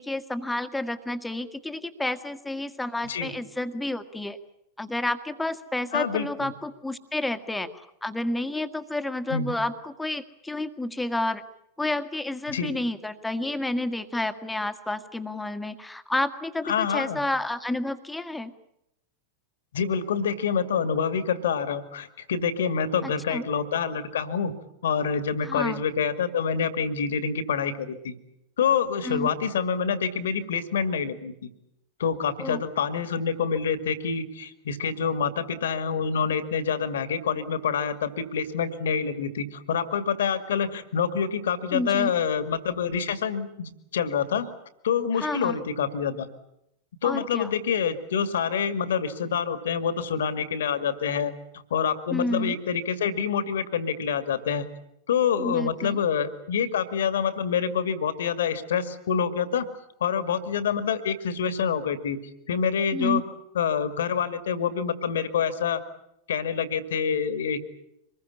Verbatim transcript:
देखिए सँभाल कर रखना चाहिए क्योंकि देखिए पैसे से ही समाज में जी। इज़्ज़त भी होती है। अगर आपके पास पैसा है हाँ, तो लोग बिल्कुल। आपको पूछते रहते हैं, अगर नहीं है तो फिर हुँ, मतलब हुँ। आपको कोई क्यों ही पूछेगा और कोई आपकी इज़्ज़त भी जी। नहीं करता। ये मैंने देखा है अपने आस-पास के माहौल में। आपने कभी हाँ, कुछ ऐसा हाँ। अ, अनुभव किया है? जी, बिल्कुल देखिए मैं तो अनुभव ही करता आ रहा हूँ क्योंकि देखिए मैं तो घर का अच्छा। इकलौता लड़का हूँ और जब मैं कॉलेज हाँ। में गया था तो मैंने अपनी इंजीनियरिंग की पढ़ाई करी थी। तो हुँ। शुरुआती समय में ना देखिए मेरी प्लेसमेंट नहीं लग रही थी। तो काफ़ी ओह! ज़्यादा ताने सुनने को मिल रहे थे कि इसके जो माता-पिता हैं उन्होंने इतने ज़्यादा महँगे कॉलेज में पढ़ाया तब भी प्लेसमेंट नहीं लग रही थी। और आपको भी पता है आजकल नौकरियों की काफ़ी ज़्यादा जी। अ, मतलब रिसेशन च चल रहा था, तो हाँ, मुश्किल हो हाँ। रही थी काफ़ी ज़्यादा। तो और मतलब क्या? देखिए, जो सारे मतलब रिश्तेदार होते हैं, वो तो सुनाने के लिए आ जाते हैं और आपको मतलब हुँ। एक तरीके से डीमोटिवेट करने के लिए आ जाते हैं। तो अ, मतलब बिल्कुल। अ, ये काफ़ी ज़्यादा मतलब मेरे को भी बहुत ही ज़्यादा स्ट्रेसफुल हो गया था और बहुत ही ज़्यादा मतलब एक सिचुएशन हो गई थी। फिर मेरे जो हुँ। अ, घर वाले थे, वो भी मतलब मेरे को ऐसा कहने लगे थे ए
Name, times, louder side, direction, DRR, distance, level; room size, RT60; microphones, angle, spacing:
voice 1, 0.0-4.4 4.8-7.7 8.0-11.4 11.8-18.5 23.0-23.5 25.4-25.8 29.0-29.3 32.4-32.6 41.7-42.1 45.2-45.6 47.0-47.5 52.1-52.6 55.4-56.0 62.9-63.2, left 2 dB, 5° left, 9 dB, 1.7 m, -30 dB
voice 2, 5.9-6.5 9.3-9.5 12.5-12.7 16.7-17.2 19.7-24.5 24.8-28.2 28.6-31.5 32.0-44.5 44.8-46.3 47.0-51.3 51.7-54.7 55.1-59.7 60.0-62.2 62.5-63.2 63.5-65.8 66.3-67.6, left 7 dB, 60° left, 11 dB, 2.2 m, -27 dB
25.5 x 21.0 x 8.7 m, 0.79 s
figure-of-eight pair, 90°, 0 cm